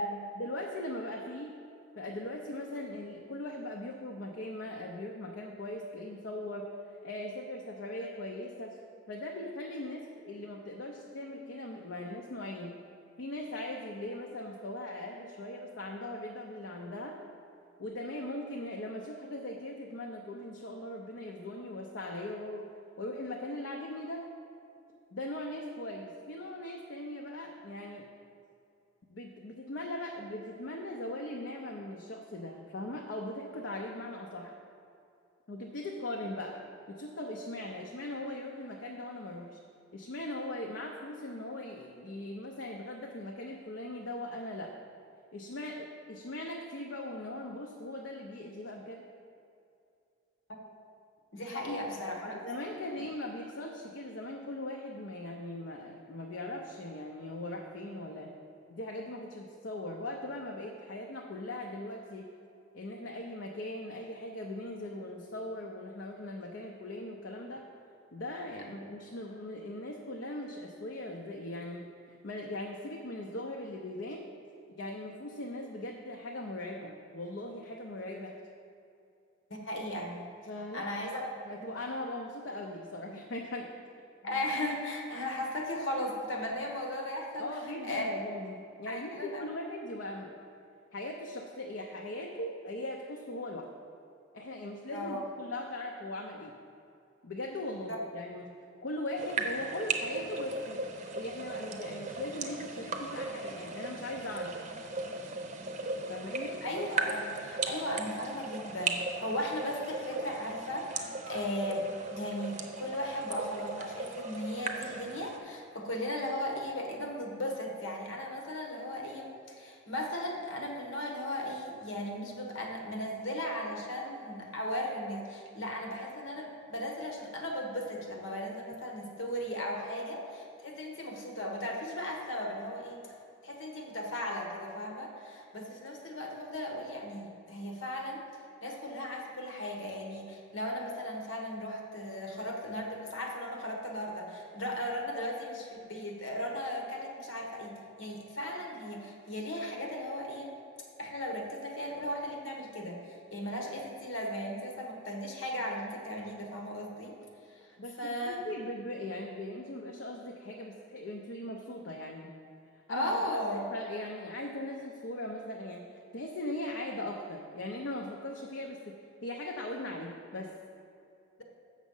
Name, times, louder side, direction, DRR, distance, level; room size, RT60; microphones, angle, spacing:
voice 1, 0.4-1.5 2.0-6.6 7.0-8.8 9.1-12.8 13.2-17.2 17.8-22.6 23.0-24.3 25.1-28.1 29.0-34.6 35.5-36.5 36.9-39.6 39.9-44.7 45.3-49.0 51.5-58.3 58.7-62.3 62.7-67.7 68.1-71.9 72.2-74.2 74.8-78.4 80.5-80.9 81.4-83.7 84.2-84.4 87.4-90.3 90.9-93.7 94.3-96.5 97.2-98.5 98.8-100.8 101.1-104.6 106.1-106.5 157.8-162.3 162.9-169.0 169.2-170.5, left 1 dB, 70° left, 1 dB, 0.6 m, -40 dB
voice 2, 51.3-52.4 52.7-53.0 79.5-80.3 80.7-81.8 84.2-87.5 87.8-88.1 88.9-89.5 94.9-95.2 97.9-98.0 106.6-133.1 133.4-138.2 138.6-150.5 151.0-157.1 157.5-157.7 158.0-158.4 162.9-163.7, left 1 dB, 90° left, 1 dB, 1.3 m, -36 dB
sound 1, 99.2-115.4, right 3 dB, 40° right, 0.6 m, -37 dB
7.4 x 6.1 x 5.4 m, 2.5 s
head